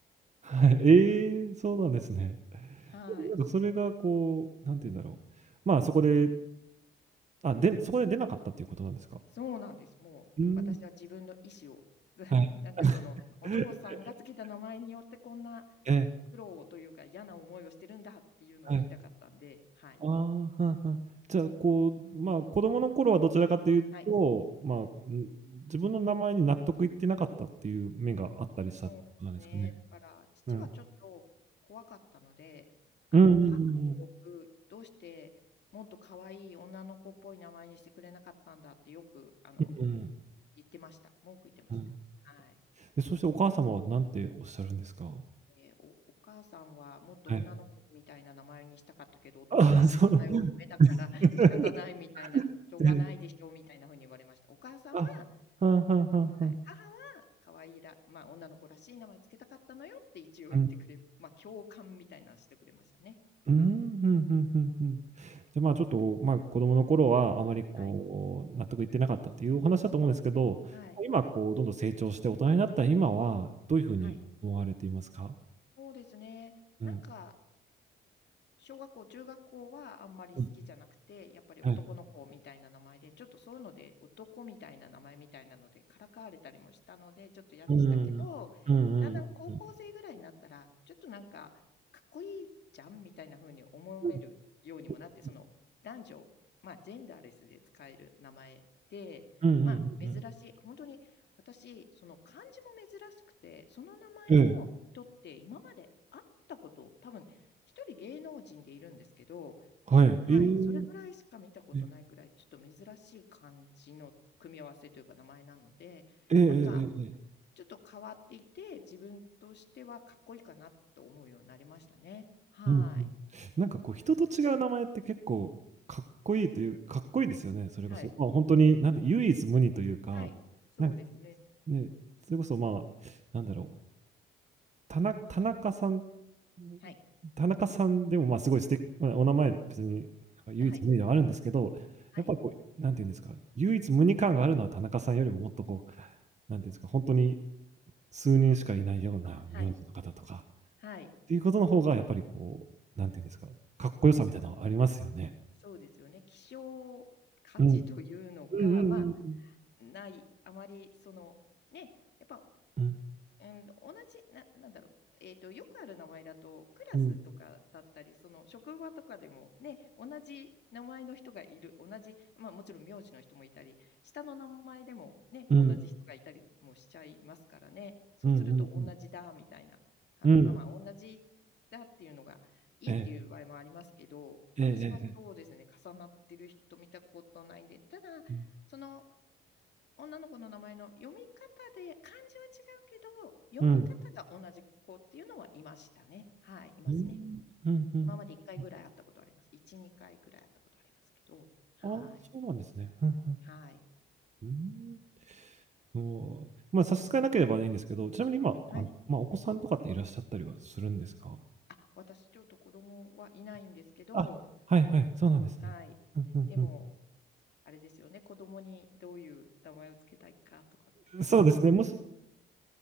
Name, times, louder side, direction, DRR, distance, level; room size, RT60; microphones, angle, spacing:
voice 1, 0.4-5.1 5.6-6.3 7.4-9.0 10.4-10.8 12.3-12.5 12.8-13.0 13.4-14.0 15.9-16.1 18.6-18.9 20.0-21.0 21.3-28.9 29.2-29.7 30.5-30.7 33.1-34.0 39.8-40.1 41.7-42.0 42.8-45.2 47.3-47.4 49.5-50.5 50.8-50.9 51.2-51.7 52.2-52.4 52.8-53.0 54.9-55.1 55.6-56.5 60.5-60.7 63.5-74.1 74.4-75.3 76.8-77.0 80.4-80.5 81.6-81.8 87.7-88.2 88.7-89.2 89.5-89.6 94.0-94.1 99.4-100.1 104.3-104.6 109.9-110.9 111.7-111.9 116.3-117.1 122.7-125.5 125.9-130.3 130.8-130.9 131.7-131.9 132.3-133.7 134.9-136.0 136.6-136.8 137.4-140.1 140.5-141.8 142.3-142.5 142.8-146.1 146.5-147.4 148.1-149.7 150.2-150.4 151.3-152.6 153.0-153.4 153.8-155.3 157.6-157.8 158.5-159.1 162.8-163.0 166.9-167.1 175.5-175.8 178.2-178.9 180.2-180.6 182.9-183.1 184.6-185.1 188.3-188.4 193.6-193.8 196.9-198.1 201.8-203.4 204.4-205.0 205.3-205.6 205.9-211.4 214.1-214.3 214.7-215.7 216.2-216.7 221.1-221.9, right 5 dB, 35° right, 8 dB, 1.5 m, -28 dB
voice 2, 2.9-3.3 9.3-10.3 10.7-11.8 12.1-13.1 13.4-15.6 16.3-20.0 23.9-24.0 28.8-29.0 29.4-31.2 31.6-32.6 33.1-33.4 33.8-35.3 35.7-39.7 40.6-41.8 42.2-42.6 45.5-45.9 46.2-49.9 50.2-51.3 51.6-52.5 52.7-55.3 56.4-63.2 67.8-67.9 70.7-71.0 74.0-74.2 75.8-76.5 76.8-77.3 78.6-88.7 89.0-91.5 92.1-92.5 92.7-94.3 94.6-95.4 95.8-96.2 96.6-98.6 98.9-99.2 99.6-104.7 104.9-106.2 106.5-107.5 107.8-109.5 110.3-114.1 114.4-116.8 117.6-122.3 122.5-123.1 127.9-128.1 130.1-130.3 130.8-131.4 136.8-137.0 140.6-140.8 142.1-142.3 149.5-149.7 150.8-151.1 154.0-154.2 155.6-157.0 157.4-159.1 159.4-161.3 161.7-161.9 162.3-162.4 163.4-164.9 165.2-177.9 178.2-179.8 180.2-181.2 181.7-184.4 184.7-189.0 190.0-193.8 194.1-194.6 194.9-197.2 198.0-200.5 201.3-201.5 201.8-202.3 203.4-203.8 208.7-208.9 211.8-214.4 215.6-215.9 216.5-216.9 217.7-220.6 221.2-221.4, left 6 dB, 60° left, 6 dB, 2.8 m, -49 dB
24.0 x 19.5 x 6.0 m, 0.79 s
cardioid pair, 90°, 20 cm